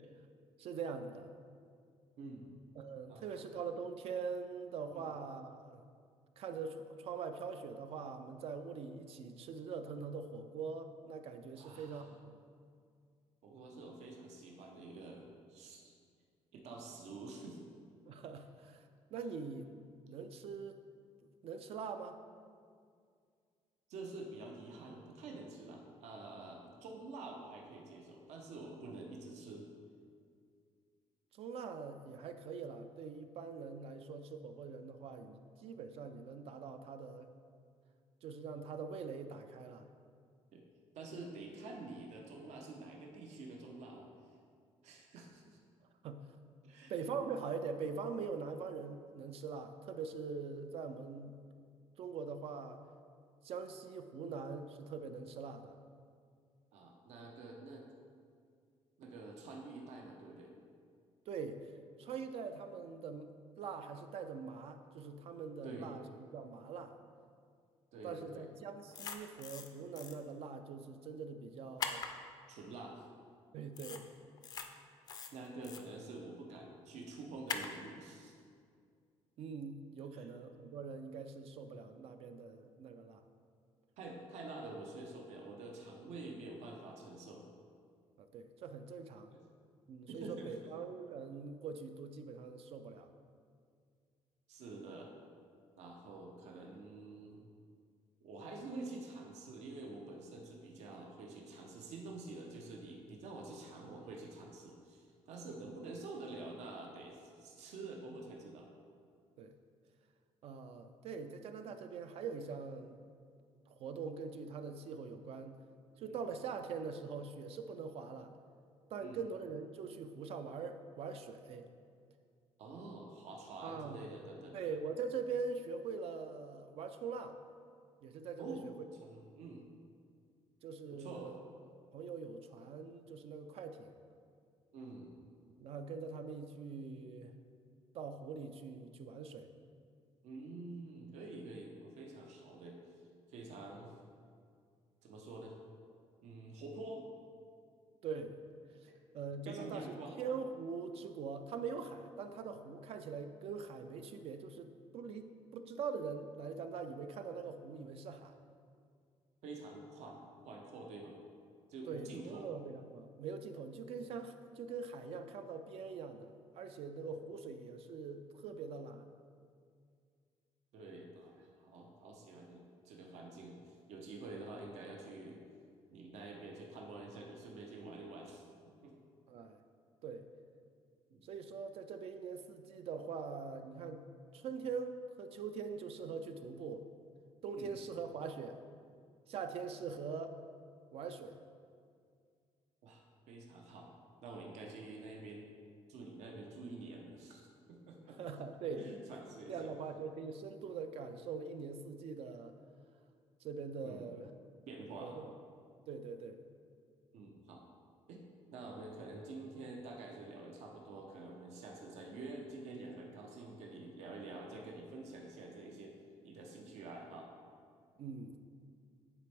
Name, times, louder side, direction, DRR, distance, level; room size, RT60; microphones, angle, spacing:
voice 1, 0.6-1.3 2.8-5.8 6.4-12.4 18.1-19.8 20.1-20.8 21.4-22.2 31.3-37.3 38.2-39.8 46.0-46.3 46.9-51.4 52.0-52.8 53.4-55.8 61.3-61.7 62.0-63.3 63.6-66.0 66.3-66.9 68.0-72.0 73.5-74.1 79.4-83.2 88.2-89.3 89.9-93.1 109.4-109.6 110.4-113.0 113.7-115.6 116.0-118.3 118.9-121.7 123.6-124.0 124.5-127.4 128.0-128.7 130.6-131.5 131.9-133.9 135.6-137.4 137.9-139.5 148.0-148.4 149.1-158.3 161.9-169.2 179.3-179.6 180.0-180.3 181.2-184.0 184.3-186.8 187.4-188.6 189.3-190.4 190.9-191.4 198.2-198.8 199.5-202.5 203.4-204.3 205.0-205.3 205.9-206.4 218.0-218.4, right 5 dB, 60° right, 8 dB, 0.4 m, -43 dB
voice 2, 2.2-2.5 3.1-3.4 4.9-5.1 11.6-12.1 13.4-15.9 16.5-17.6 23.9-29.7 40.5-40.6 40.9-44.1 44.8-45.6 46.6-46.9 56.7-57.9 59.0-60.5 65.6-65.9 67.9-68.5 72.5-73.0 75.3-78.3 80.1-80.3 84.0-87.4 89.3-89.4 90.1-90.5 94.5-95.1 95.8-97.4 98.2-108.7 116.1-116.2 119.0-119.2 122.6-124.6 128.4-128.7 129.0-129.7 130.9-131.3 134.7-135.1 140.2-142.9 143.3-143.9 145.0-145.5 146.2-147.0 148.8-148.9 149.4-150.2 159.4-161.2 161.7-162.5 170.7-175.4 175.9-178.5 178.8-178.9 181.1-181.2 187.6-187.8 192.8-193.9 194.2-195.5 195.9-198.2 198.7-199.7 203.8-204.1 204.7-205.2 207.1-207.6 208.1-208.2 208.5-215.9 216.2-217.3, right 2 dB, 80° right, 1 dB, 0.8 m, -48 dB
sound 1, 68.9-69.7 69.9-70.1 71.8-72.1 73.8-74.0 74.4-74.7 75.1-75.8 77.5-77.7, left 6 dB, 35° left, 0.4 m, -41 dB
9.8 x 4.2 x 3.4 m, 2.2 s
cardioid pair, 160°, 11 cm